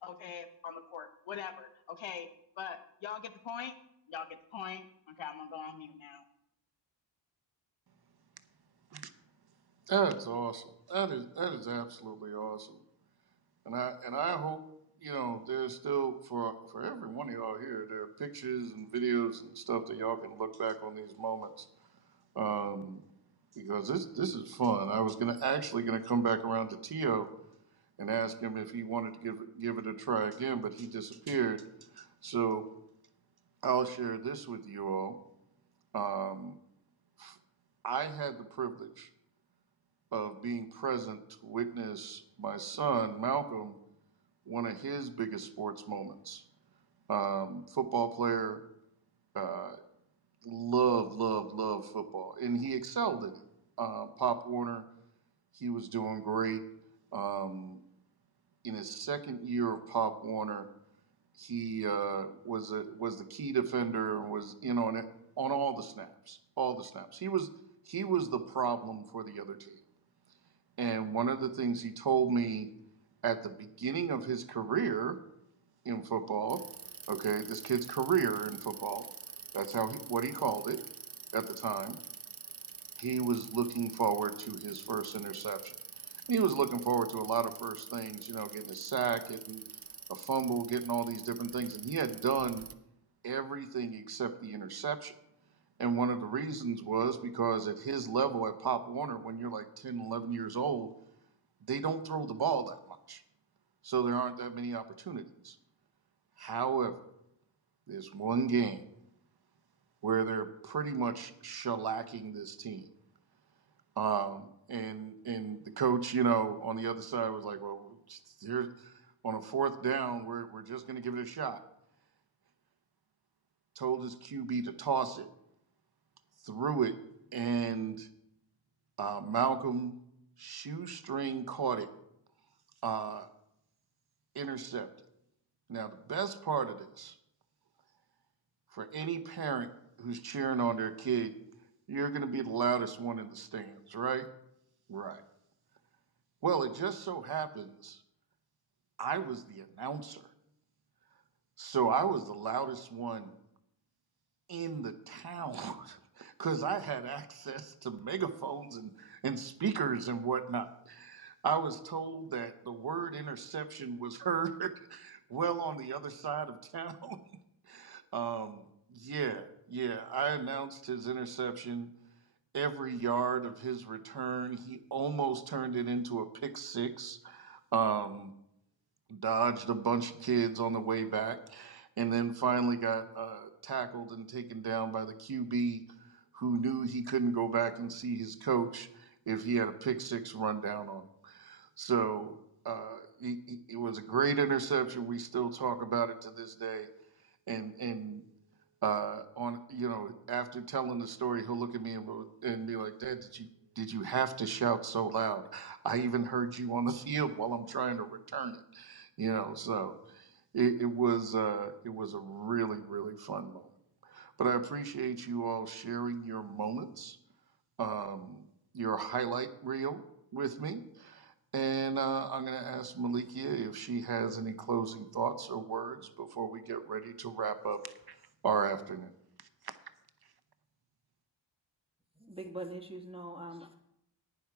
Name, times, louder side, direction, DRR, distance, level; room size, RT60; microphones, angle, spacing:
voice 1, 0.0-2.3 2.6-3.7 4.1-6.2, left 7 dB, 80° left, 11 dB, 0.9 m, -43 dB
voice 2, 9.9-12.7 13.7-14.6 15.0-21.7 22.3-23.0 23.6-27.3 28.0-31.6 32.0-32.6 33.6-35.1 35.9-36.6 37.2-37.4 37.8-39.1 40.1-43.8 44.5-46.4 47.1-48.6 49.3-49.8 50.4-53.3 53.8-54.8 55.5-56.6 57.1-57.8 58.6-60.7 61.4-65.0 65.4-67.5 67.9-69.8 70.8-72.7 73.2-75.2 75.8-76.6 77.1-79.1 79.5-80.8 81.3-82.0 83.0-85.7 86.3-89.6 90.1-92.6 93.2-95.2 95.8-100.9 101.7-103.2 103.8-105.6 106.4-106.9 107.9-108.8 110.0-112.9 114.0-118.9 119.2-121.6 123.8-125.3 126.4-126.9 127.3-128.1 129.0-129.9 130.4-131.9 132.8-133.3 134.3-134.9 135.7-137.1 138.7-139.7 140.0-141.3 141.9-144.3 144.9-145.2 146.4-148.0 149.0-150.2 151.6-153.3 154.5-167.2 167.7-168.6 168.9-171.9 172.5-178.3 179.1-185.8 186.3-192.3 192.6-196.9 197.5-198.2 198.8-203.5 203.8-210.3 210.5-213.7 214.0-217.2 217.8-218.5 218.7-220.0 220.3-227.8 228.1-228.2 228.4-229.1 229.6-229.7, right 6 dB, 55° right, 11 dB, 0.9 m, -33 dB
Bicycle, 76.5-92.7, right 6 dB, 30° right, 0.6 m, -47 dB
voice 3, 232.1-233.7, right 1 dB, 10° right, 4 dB, 1.4 m, -43 dB
10.5 x 9.7 x 4.8 m, 0.77 s
cardioid pair, 75°, 46 cm